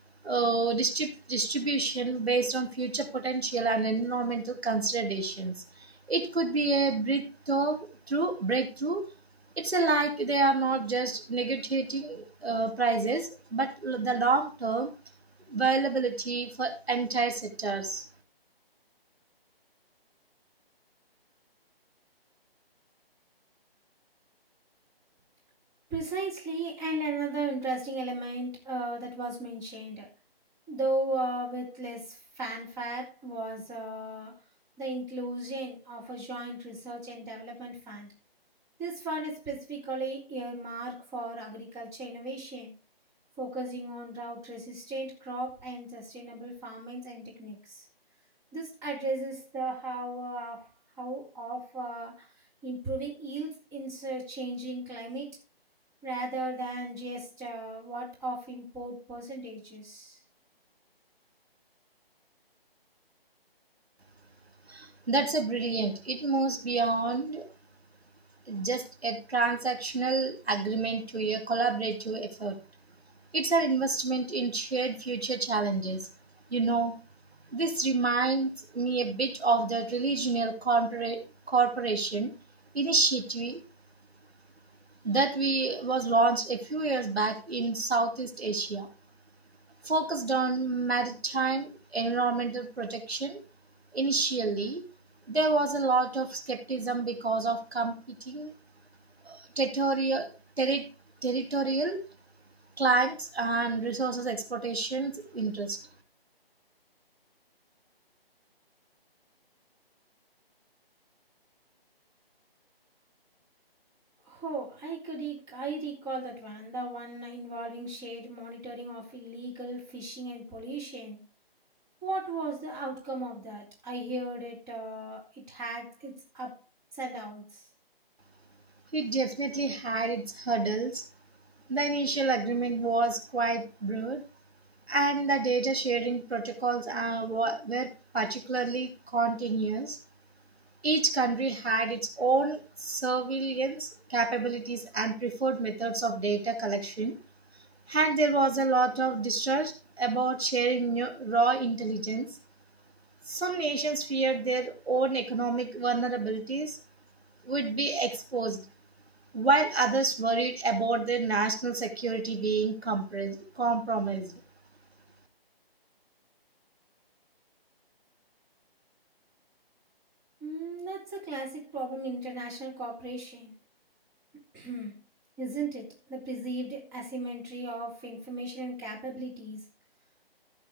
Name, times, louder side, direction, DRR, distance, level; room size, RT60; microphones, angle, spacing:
voice 1, 0.2-9.0 9.6-14.9 15.5-18.0 64.7-67.4 68.5-72.6 73.3-76.1 76.5-76.9 77.5-82.3 82.7-83.6 85.0-88.9 89.8-93.4 93.9-94.8 95.3-98.5 99.2-100.3 100.6-100.9 101.2-102.0 102.8-105.8 128.9-131.0 131.7-134.2 134.9-140.0 140.8-147.2 147.9-152.4 153.2-156.8 157.4-158.7 159.3-164.4, right 3 dB, 85° right, 5 dB, 2.9 m, -28 dB
voice 2, 25.9-30.1 30.7-34.3 34.8-38.1 38.8-42.7 43.4-47.8 48.5-50.7 51.0-52.1 52.6-55.3 56.0-60.2 114.3-121.2 122.0-126.6 126.9-127.6 170.4-173.5 174.5-174.9 175.4-179.6, right 2 dB, 10° right, -4 dB, 3.3 m, -36 dB
15.0 x 5.4 x 5.0 m, 0.32 s
figure-of-eight pair, 160°, 31 cm